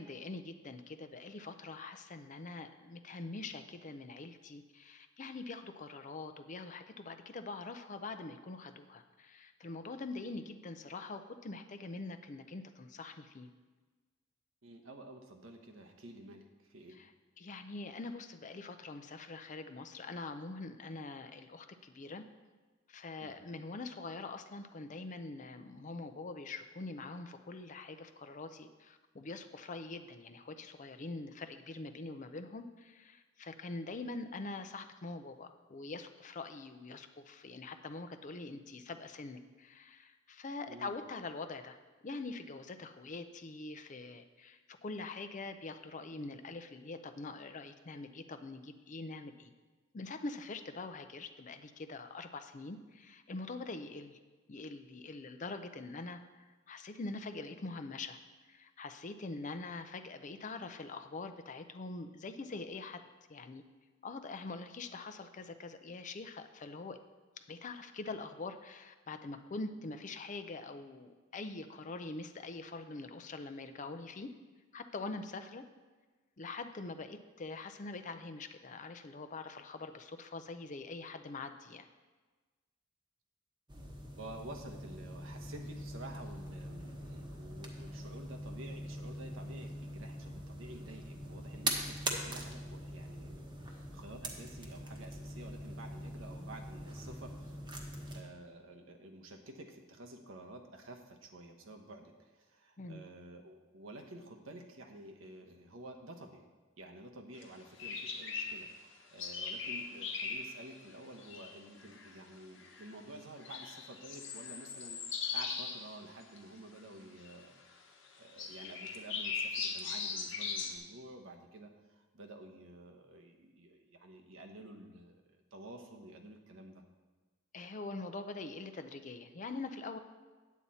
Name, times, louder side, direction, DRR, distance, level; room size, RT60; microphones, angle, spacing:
voice 1, 0.0-13.5 16.9-22.3 22.9-41.8 42.0-49.5 49.9-54.2 54.5-58.2 58.5-63.0 63.3-63.6 64.0-67.0 67.4-74.3 74.7-75.6 76.4-81.9 102.8-103.0 127.5-130.0, left 3 dB, 40° left, 9 dB, 0.5 m, -44 dB
voice 2, 14.6-17.0 23.2-23.4 40.7-41.0 84.2-97.6 98.1-106.4 106.8-115.0 115.3-117.5 118.2-125.2 125.5-126.8, right 1 dB, 85° right, 2 dB, 1.1 m, -51 dB
sound 1, 83.7-98.2, right 1 dB, 25° right, 1.0 m, -42 dB
sound 2, 107.4-107.5 107.8-108.7 109.2-110.5 111.2-111.5 111.8-112.2 112.6-112.9 113.4-115.9 116.2-116.4 117.2-117.3 118.4-120.7, left 5 dB, 65° left, 1.0 m, -39 dB
8.9 x 8.3 x 4.2 m, 1.3 s
head